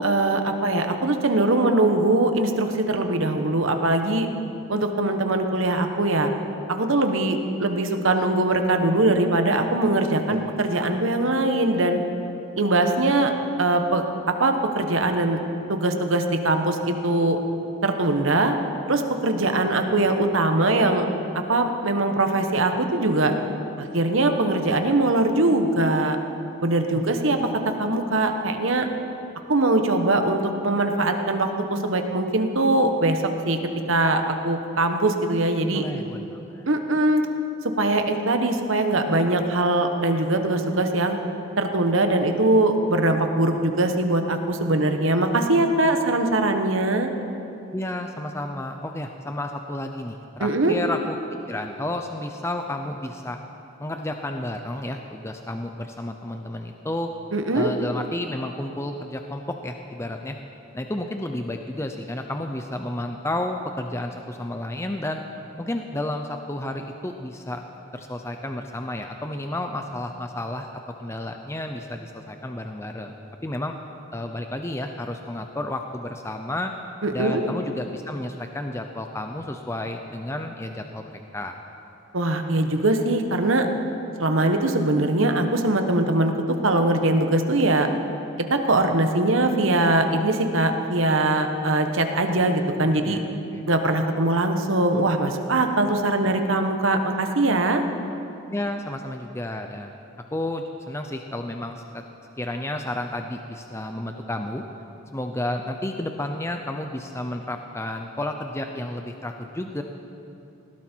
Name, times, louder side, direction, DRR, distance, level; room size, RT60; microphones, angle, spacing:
voice 1, 0.0-4.3 4.7-6.3 6.7-12.0 12.6-13.3 13.6-15.4 15.7-17.4 17.8-18.5 18.9-21.1 21.3-23.3 23.8-26.2 26.6-27.4 27.6-28.9 29.5-33.6 33.9-35.8 36.6-37.2 37.8-41.2 41.6-47.1 50.4-50.7 57.3-57.7 77.0-77.5 82.1-83.7 84.2-86.3 86.6-87.9 88.5-93.2 93.7-97.8, right 2 dB, 65° right, 6 dB, 1.3 m, -22 dB
voice 2, 35.7-36.7 47.7-51.2 51.5-53.4 53.8-57.1 57.5-60.3 60.7-65.2 65.6-67.6 67.9-73.1 73.4-73.8 74.1-76.7 77.1-81.6 93.0-93.2 93.5-93.6 98.5-99.9 100.3-102.0 102.4-104.6 105.1-109.8, left 1 dB, 10° left, 4 dB, 0.6 m, -31 dB
19.5 x 16.5 x 4.6 m, 2.8 s
head